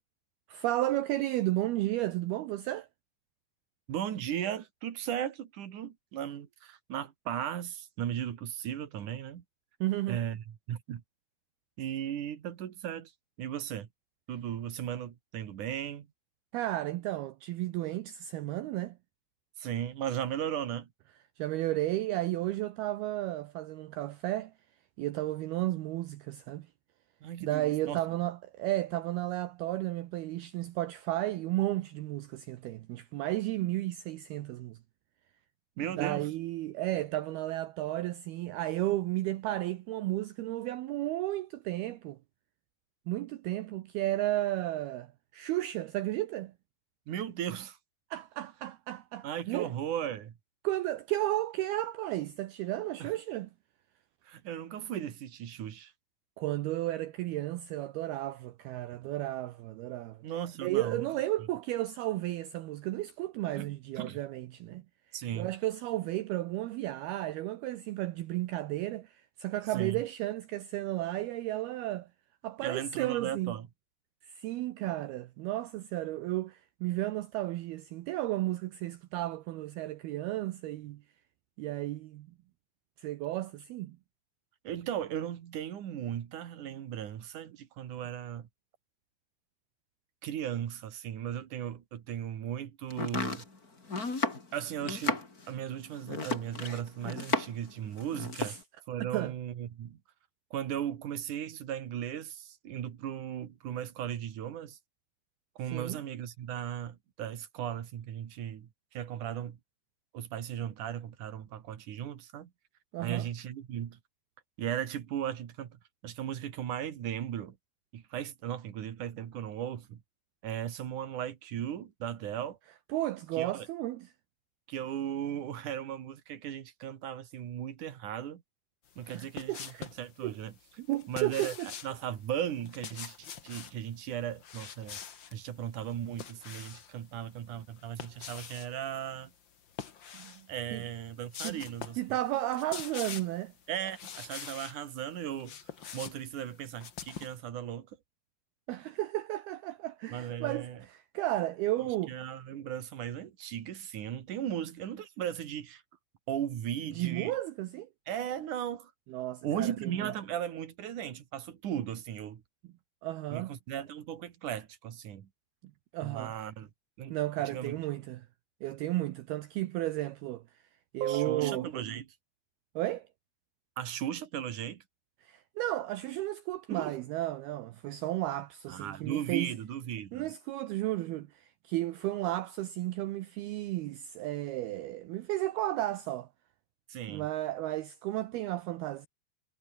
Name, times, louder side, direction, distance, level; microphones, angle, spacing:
voice 1, 0.5-2.9 9.8-10.2 16.5-19.0 21.4-24.5 25.0-26.7 27.4-34.8 36.0-42.2 43.1-46.5 48.1-49.7 50.6-53.5 56.4-60.2 60.6-64.9 65.3-72.1 72.4-73.6 74.2-81.0 81.6-82.3 83.0-84.0 98.4-98.6 99.0-99.3 105.7-106.0 112.9-113.3 122.9-124.1 129.1-129.9 130.2-130.4 130.8-131.7 140.1-140.9 141.4-141.6 142.0-143.5 148.7-152.1 156.9-157.9 159.1-160.1 163.0-163.5 165.9-166.5 167.1-168.3 168.6-170.4 170.9-171.7 172.8-173.1 175.2-179.5 180.1-186.3 187.1-189.1, right 16 dB, 75° right, 2.6 m, -33 dB
voice 2, 3.9-9.4 10.1-11.0 11.8-13.1 13.4-13.9 14.3-16.1 19.6-20.9 27.2-28.0 35.8-36.3 47.1-47.8 49.2-50.3 53.0-53.1 54.2-55.9 60.2-61.1 63.6-64.2 65.1-65.5 69.7-70.0 72.6-73.7 84.6-88.5 90.2-93.5 94.5-98.6 98.9-100.0 100.5-104.8 105.6-109.6 110.1-112.5 113.0-114.0 114.6-117.6 117.9-120.0 120.4-122.6 123.4-123.7 124.7-128.4 129.0-130.5 131.1-131.5 131.8-135.0 135.3-139.3 140.5-142.0 143.7-145.5 145.9-147.9 150.1-150.8 151.8-155.8 156.3-157.3 158.1-158.9 159.4-162.4 163.3-165.3 166.0-166.7 167.0-167.2 167.5-167.8 171.0-172.1 173.8-174.8 176.7-177.0 178.7-180.3 186.9-187.3, right 10 dB, 55° right, 2.8 m, -37 dB
Domestic sounds home sounds, 92.9-97.7 98.0-98.6, left 3 dB, 20° left, 3.6 m, -33 dB
sound 1, 129.0-130.0 130.9-132.0 132.6-133.8 134.4-135.3 135.8-136.9 137.8-138.7 139.7-140.4 140.8-140.9 141.3-142.1 142.4-143.4 143.9-144.8 145.2-147.4, left 7 dB, 75° left, 1.0 m, -44 dB
omnidirectional pair, 5.0 m